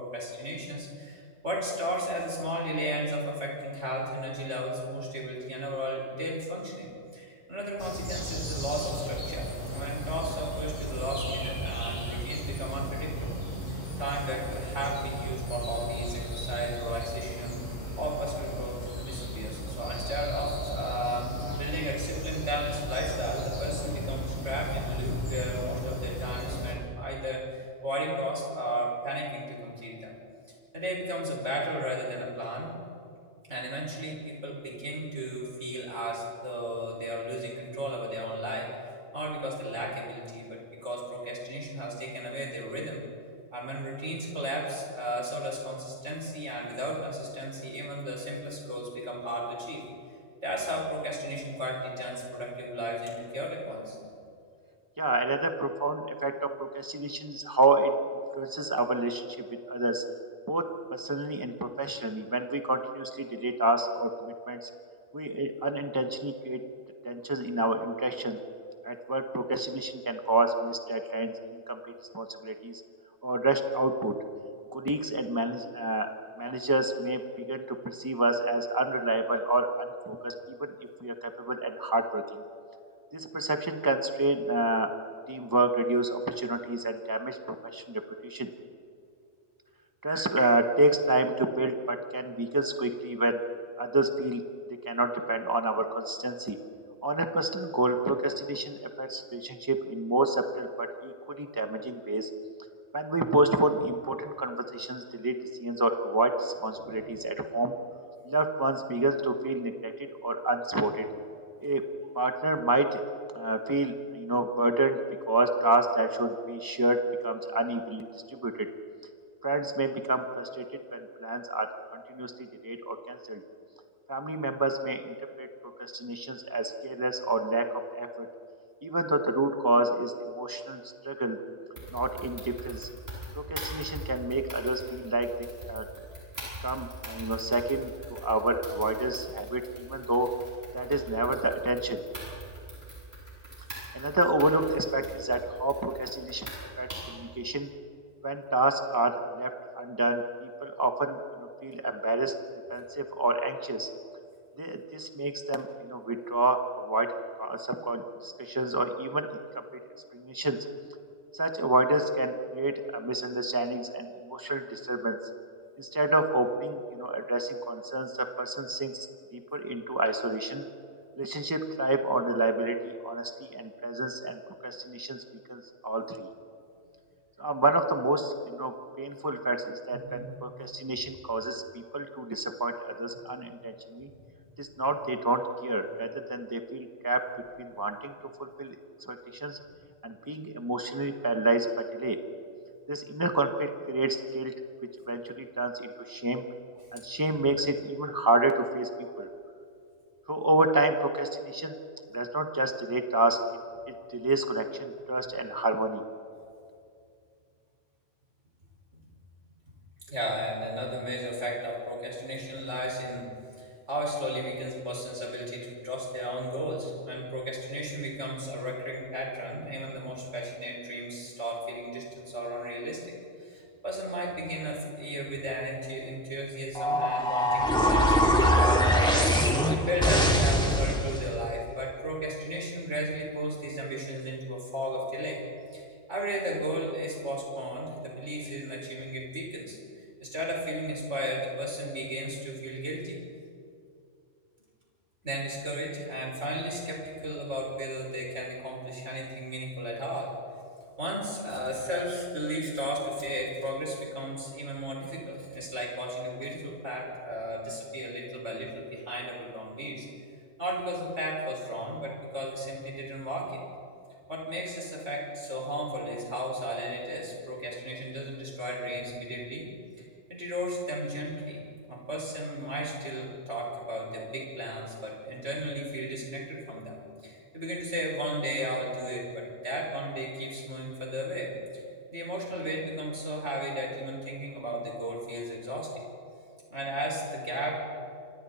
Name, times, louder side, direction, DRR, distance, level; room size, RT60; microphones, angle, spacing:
voice 1, 0.0-13.4 13.7-17.6 18.0-30.1 30.7-32.7 33.5-43.0 43.5-49.8 50.4-54.0 90.0-90.2 106.8-107.1 144.0-144.1 179.9-180.3 197.3-197.4 210.1-213.3 213.6-223.1 223.4-229.3 229.6-235.4 235.7-235.8 236.1-243.2 245.2-250.3 251.0-260.1 260.6-263.6 264.3-269.7 270.3-271.6 271.9-281.5 282.1-286.1 286.7-287.8, equal, 65° right, -2 dB, 6.0 m, -34 dB
sound 1, 7.8-26.7, equal, 85° left, 7.7 m, -35 dB
voice 2, 55.0-57.9 58.4-60.0 60.5-64.7 65.1-66.6 67.0-68.4 68.8-71.3 71.7-72.8 73.2-74.1 74.7-76.1 76.4-80.3 80.6-80.7 81.0-82.2 83.1-84.9 85.3-87.4 87.7-88.5 90.0-93.4 93.8-94.4 94.8-96.6 97.0-102.3 102.9-107.7 108.2-109.9 110.2-111.0 111.6-111.8 112.1-113.0 113.3-115.0 115.3-117.0 117.2-118.1 118.4-118.7 119.4-120.6 120.9-123.4 124.1-125.5 125.8-127.7 127.9-128.3 128.8-131.4 131.9-132.9 133.3-135.3 135.6-135.9 136.6-139.6 139.9-140.3 140.7-142.0 143.9-147.7 148.2-151.2 151.6-152.3 152.7-153.9 154.6-157.1 157.4-159.4 160.1-160.6 161.3-165.2 165.8-169.1 169.3-170.6 171.2-175.2 175.5-176.3 177.4-181.6 181.9-184.1 184.6-187.3 187.6-188.1 188.4-188.7 189.1-189.2 189.4-189.6 190.0-192.2 192.9-194.5 195.1-196.4 196.9-198.9 199.2-199.3 200.3-201.7 202.1-203.4 204.1-206.0, right 2 dB, 15° right, 7 dB, 1.2 m, -29 dB
sound 2, 131.8-147.2, right 1 dB, 50° right, 7.6 m, -42 dB
sound 3, 226.7-231.3, equal, 5° left, 2.0 m, -23 dB
28.5 x 25.5 x 4.3 m, 2.4 s
omnidirectional pair, 1.3 m